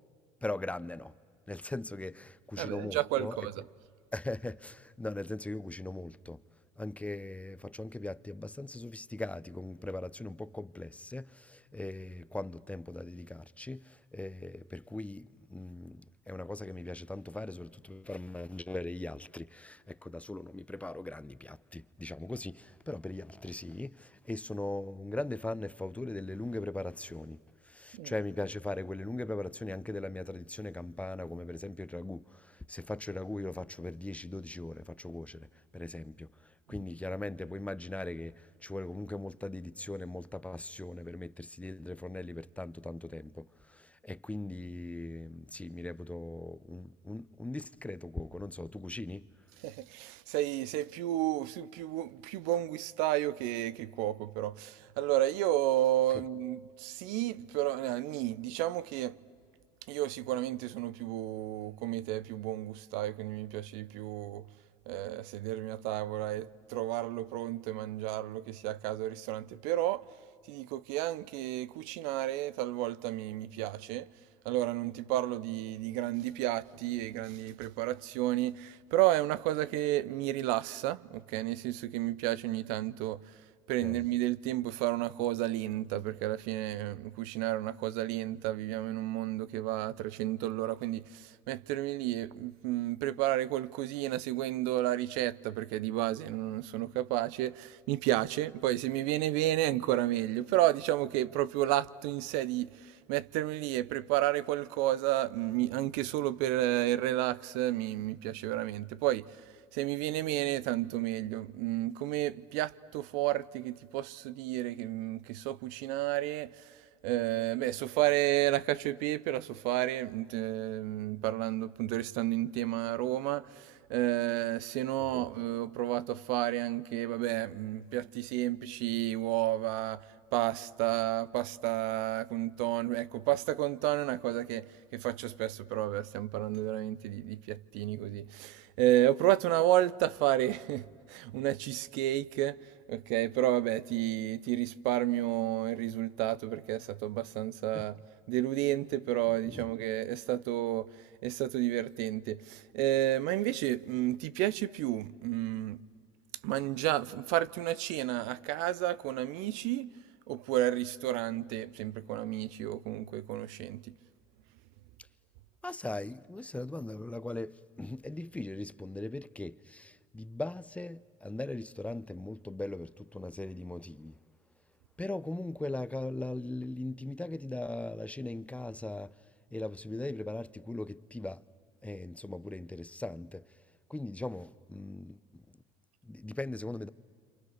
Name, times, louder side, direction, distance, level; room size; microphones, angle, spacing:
voice 1, 0.4-1.1 1.5-3.4 4.1-6.4 6.8-49.3 83.8-84.0 125.1-125.3 147.7-147.8 149.4-149.6 165.6-174.2 175.0-179.2 179.5-181.4 181.8-183.6 183.9-185.5 186.0-186.9, left 2 dB, 10° left, 0.6 m, -40 dB
voice 2, 2.6-3.5 27.9-28.1 49.6-59.2 59.9-64.4 64.9-70.0 70.5-74.1 74.4-83.2 83.7-109.3 109.7-116.5 117.0-134.7 134.9-142.6 142.9-147.9 148.3-150.9 151.2-155.8 156.4-159.9 160.3-163.8, right 15 dB, 75° right, 0.6 m, -31 dB
28.0 x 26.5 x 6.6 m
supercardioid pair, 85°, 15 cm